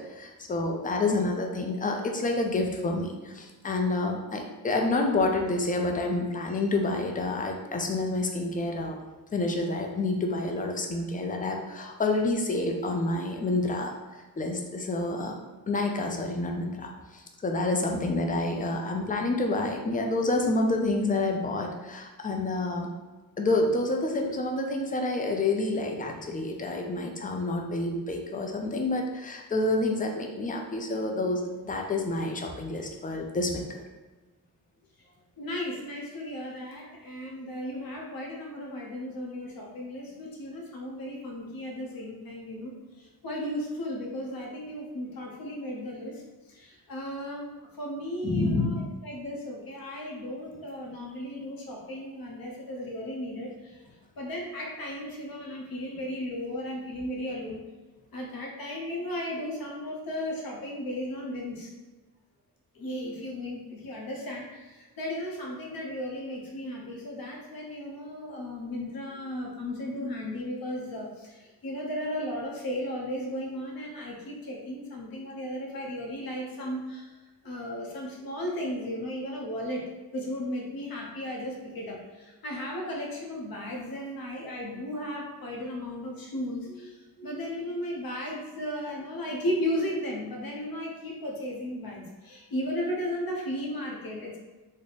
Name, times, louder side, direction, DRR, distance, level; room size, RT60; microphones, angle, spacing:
voice 1, 0.0-9.0 9.3-15.3 15.7-22.9 23.4-33.8 48.2-48.8, left 2 dB, 25° left, 2 dB, 0.4 m, -28 dB
voice 2, 35.4-46.2 46.5-53.8 54.2-57.6 58.1-61.7 62.7-77.2 77.4-94.4, left 1 dB, 70° left, -1 dB, 0.9 m, -35 dB
3.5 x 2.1 x 3.9 m, 1.2 s
wide cardioid pair, 115°, 37 cm